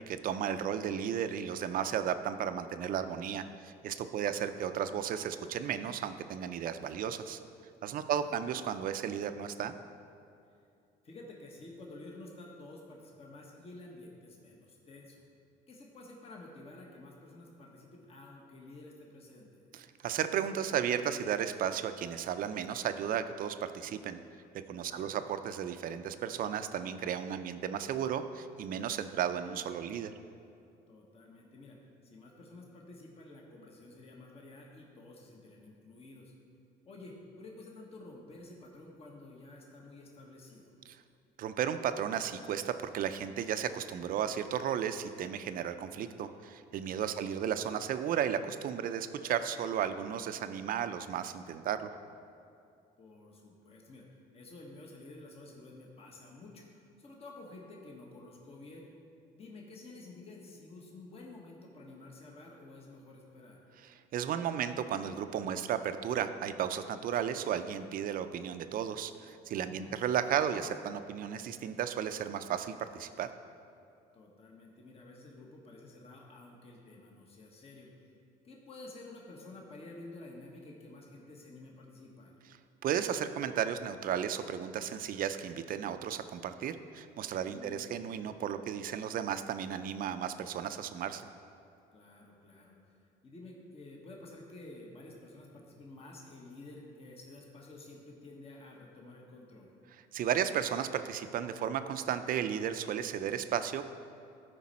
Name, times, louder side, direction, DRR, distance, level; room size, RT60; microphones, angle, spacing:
voice 1, 0.1-7.4 7.8-9.7 19.7-24.2 24.7-30.1 40.9-41.0 41.4-51.9 64.1-73.3 82.8-91.3 100.1-103.8, right 9 dB, 55° right, 10 dB, 0.5 m, -34 dB
voice 2, 4.1-4.5 7.9-8.4 11.0-15.2 15.7-19.7 24.7-25.1 30.9-31.8 32.0-36.3 36.8-40.7 47.0-47.3 53.0-58.9 59.3-63.6 69.6-70.0 74.1-78.2 78.4-82.3 87.4-88.0 91.9-99.7, left 2 dB, 35° left, -1 dB, 1.3 m, -51 dB
13.5 x 5.2 x 4.2 m, 2.5 s
cardioid pair, 110°, 17 cm